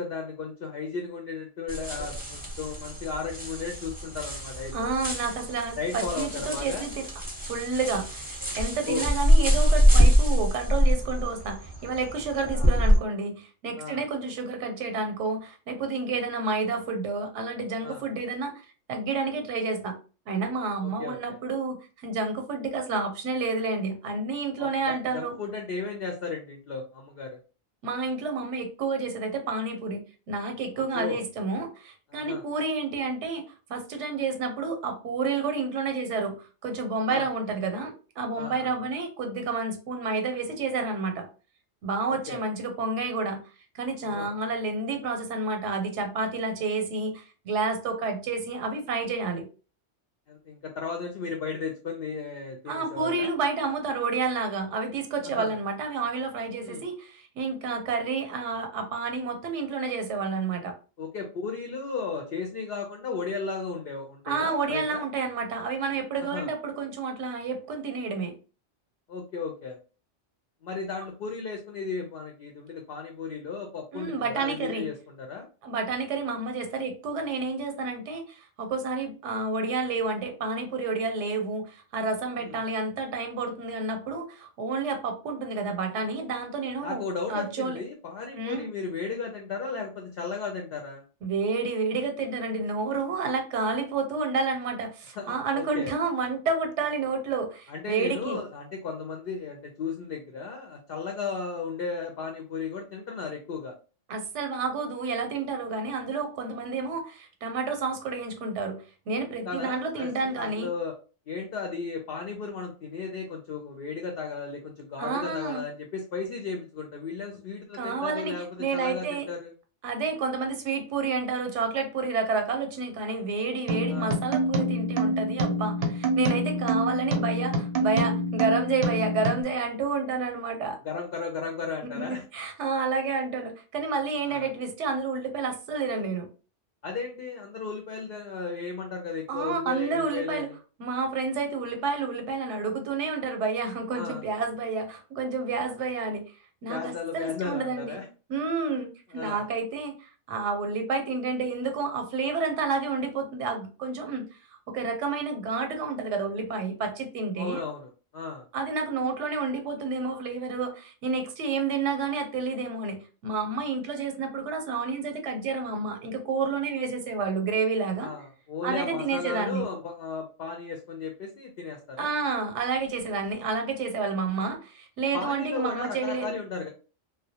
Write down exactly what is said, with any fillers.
దాన్ని కొంచెం హైజీన్‌గా ఉండేటట్టు ఆహ్, కొంచెం మంచిగా ఆరోగ్యంగా ఉండేటట్టు చూసుకుంటారనమాట అయితే. ఆ! నాకసల డైట్ ఫాలో పచ్చిమిర్చితో అవుతారనమాట. చేసి తి ఫుల్‌గా ఎంత తిన్నా గానీ ఏదో ఒక వైపు కంట్రోల్ చేసుకుంటూ వస్తా. ఇవాళ ఎక్కువ షుగర్ తీసుకున్నాననుకోండి, ఆ! నెక్స్ట్ డే కొంచెం షుగర్ కట్ చేయడానికో, లేకపోతే ఇంకేదైనా మైదా ఫుడ్డో, అలాంటి జంక్ ఆ! ఫుడ్ ఏదన్నా తగ్గియడానికే ట్రై చేస్తా. అయినా మా అమ్మ ఓకే. ఓకే. ఉన్నప్పుడు జంక్ ఫుడ్‌కి అసలు ఆప్షనే లేదులేండి. అన్నీ ఓకే. ఇంట్లోనే జ అంటారు. జంక్ ఫుడ్ అంటే ఏమేం చేస్తారండి ఇంట్లో అమ్మగారు? మా ఇంట్లో మా అమ్మ ఎక్కువగా చేసేదైతే పానీపూరి. నాకెక్కువగా అబ్బో! అదే ఇష్టము. కానీ ఆహా! పూరి ఏంటి అంటే, ఫస్ట్ టైమ్ చేసినప్పుడు ఆ పూరీలు గూడా ఇంట్లోనే చేశారు. కొంచెం బొంబాయి ఆ! రవ్వ ఉంటది గదా! ఆ ఆ! బొంబాయి ఆ! రవ్వని కొద్దిగా ఒక స్పూన్ మైదా వేసి చేశారనమాట. బా ఓకే. వచ్చాయి మంచిగా పొంగాయి గూడా. కానీ ఆ! చాలా లెంథీ ప్రాసెస్ అనమాట. అది చపాతీలా చేసి, గ్లాస్‌తో కట్ చేసి, అవి ఫ్రై చేయాలి. అంతే ఇంకా తర్వాత నుంచి మీరు బయట తెచ్చుకొని ది ఆ! తినేసేవాళ్ళా? పూరీలు బయట అమ్ముతారు వడియాల్లాగా. అవి ఆహా! తీసుకొచ్చేవాళ్ళనమాట. అవి ఆయిల్‌లో ఫ్రై హ్మ్. చేసేసి, ఇంకా కర్రీ ఆహ్, ఆ పానీ మొత్తం ఇంట్లోనే చేసేవాళ్ళనమాట. ఓకే. పూరీలు చేసినయి గాకుండా వడియాల్లాగా ఉండేవా ఆ! ఉంటాయా బయట? వడియాల్లా ఉంటాయనమాట. అవి మనం ఎప్పుడు ఆహా! కావాలంటే అప్పుడు కొంచెం అట్లా ఏపుకొని తినేయడమే. ఓకే. ఓకే. మరి దాంట్లో పూరీలేసుకొని ఇది మనకి ఇది ఉండిద్ది పానీపూరిలో హ్మ్. పప్పుండిద్ది గదా! బఠానీ అది మీరే కర్రీ. జేసుకుంటారా? బఠానీ కర్రీ మా అమ్మ చేస్తారు. ఎక్కువగా నేనేం చేస్తానంటే, ఒక్కోసారి ఆహ్, వడియాలు లేవు అంటే పానీపూరి వడియాలు లేవు, ఆ రసం హ్మ్. పెట్టాలి, అంతా టైం పడుతుంది అన్నప్పుడు ఓన్లీ ఆ పప్పు ఉంటుంది కదా! బఠానీ దాంతో నేను నాకో ఆహ్, చోలే డౌటొచ్చింది. హ్మ్. పానీపూరి మీరు వేడిగా తింటారా? లేకపోతే చల్లగా తింటారా? వేడి వేడిగా తింటానండి. నోరు అలా కాలిపోతూ ఉండాలనమాట. ఆ! ఓకే. అనుకుంటా మంట పుట్టాలి నోట్లో అంటే నేను వేడికి. అంటే కొంతమంది అంటే చూసిన దగ్గర చల్లగా ఉండే పానీపూరి గూడా తింటున్నారు ఎక్కువగా. అస్సలు బాగోదు. ఎలా తింటారో గానీ, అందులో కొంతమందేమో టమాటో సాస్ కూడా ఎయించుకుంటారు. నేను ప్రతి కదా! దాంట్లో అస్ తింటాను కానీ అసలు ఏంటో అది పానీపూరి మనం తినేదే కొంచెం వేడిగా తగలాలి, కొంచెం ఘాటుగా ఆ! తగలాలి అని చెప్పి స్పైసీ చేపించుకుంటాం. వీళ్ళేమో స్వీట్‌తో తింటారు, కావాలని లేకపోతే చల్లగా నేనైతే తింటారు. అదే కొంతమంది స్వీట్ పూరి అంటారు, చాక్లేట్ పూరి రకరకాలొచ్చినాయి. కానీ వేడి వేడి ఆ! మసాలా పూరి తింటే ఉంటది. అబ్బా! నేనైతే కావాలని భయ్యా, భయ్యా గరం జై భయ్యా, గరం జై అంటూ ఉంటాననమాట. గరం కరో, గరం కరో అంటారా? ఆ! అలాగే అంటాను. కానీ మళ్ళీ ఆ! ఏంటంటే ట్విస్ట్ అందులో ఉల్లిపాయలు అస్సలు తినను నేను. అదేంటి అందరూ ఉల్లిపాయలు త ఏయమంటారు కదా! ఆ! ఎక్కువ ఉల్లిపాయలెయి, అందరూ ఉల్లిపాయలు ఉల్లిపాయలెయని. మా ఫ్రెండ్స్ అయితే ఉల్లిపాయలు, ఉల్లిపాయలు అని అడుగుతూనే ఉంటారు. భయ్యా కొంచెం ఆ! ప్యాజ్ భయ్యా, కొంచెం ప్యాజ్ భయ్యా అని. ప్యాజ్ డాలో, నాకస్సలు ప్యాజ్ ఇష్టం డాలో ఉండదండి. అంటారా? హ్మ్. ఆ! నాకైతే ఆ ఉల్లిపాయ తింటంటే ఎందుకో ఆ ఫ్లేవర్ అంతా అలాగే ఉండిపోతుంది. ఆహ్, కొంచెం ఒక రకమైన ఘాటుగా ఉంటది కదా! ఉల్లిపాయ పచ్చిది తింటే. అవునవును. ఆ! అది నాకు నోట్లోనే ఉండిపోతుందేమో ఫ్లేవరు. నేను నెక్స్ట్ ఏం తిన్నా గాని అది తెలీదేమో అని. మా అమ్మ ఇంట్లో చేసినప్పుడు కూడా అసలు ఆనియన్స్ అయితే కట్ చేయరు మా అమ్మ. ఇంక కూరలోనే వేసేసేవాళ్ళు గ్రేవీలాగా. ఆ! ఓన్లీ ఆ అదైతే మసాలాలు తినేసేదాన్ని. ప ఆహ్, పానీ యేసుకొని జెప్పేసి తినేస్తారా? ఆ! అలాగే చేసేదాన్ని. అలాగే చేసేవాళ్ళు మా అమ్మ. లేదు అంటే పానీలో ఇంక మా గూడా అమ్మ చేయలేదు రకరకాలియి ఉంటారు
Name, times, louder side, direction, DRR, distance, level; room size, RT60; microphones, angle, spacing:
voice 1, 0.0-4.9 5.8-6.8 8.9-9.1 12.5-12.8 13.8-14.0 17.8-18.1 20.8-21.4 24.6-27.4 30.9-31.2 32.1-32.4 37.0-37.3 38.4-38.7 42.1-42.4 44.0-44.3 50.3-53.3 55.2-55.5 56.6-56.8 61.0-65.1 66.2-66.5 69.1-69.8 70.6-75.5 82.4-82.6 86.8-91.0 95.2-95.9 97.7-103.7 109.5-110.9 111.3-119.5 123.9-124.2 130.8-132.2 134.2-134.5 136.8-140.5 143.9-144.2 146.7-148.1 149.1-149.4 157.4-158.5 168.0-172.1 175.1-176.7, left 5 dB, 65° left, 2 dB, 0.7 m, -35 dB
sound 1, 1.7-13.0, equal, 10° right, 0.6 m, -24 dB
voice 2, 4.7-7.0 7.5-20.0 20.3-25.4 27.8-30.0 30.3-33.4 33.7-36.4 36.6-41.3 41.8-43.4 43.7-49.5 52.7-60.8 64.3-68.3 73.9-74.9 75.6-87.0 87.3-87.8 88.4-88.6 91.2-98.4 104.1-110.7 115.0-115.6 117.8-118.3 118.6-119.3 119.8-130.8 131.9-136.3 139.3-140.5 140.8-146.2 146.6-148.0 148.3-154.3 154.7-157.6 158.5-168.1 168.6-169.7 172.0-176.4, right 4 dB, 85° right, 5 dB, 0.9 m, -30 dB
sound 2, 123.7-129.4, right 1 dB, 60° right, 0.6 m, -26 dB
2.2 x 2.0 x 2.7 m, 0.35 s
omnidirectional pair, 1.2 m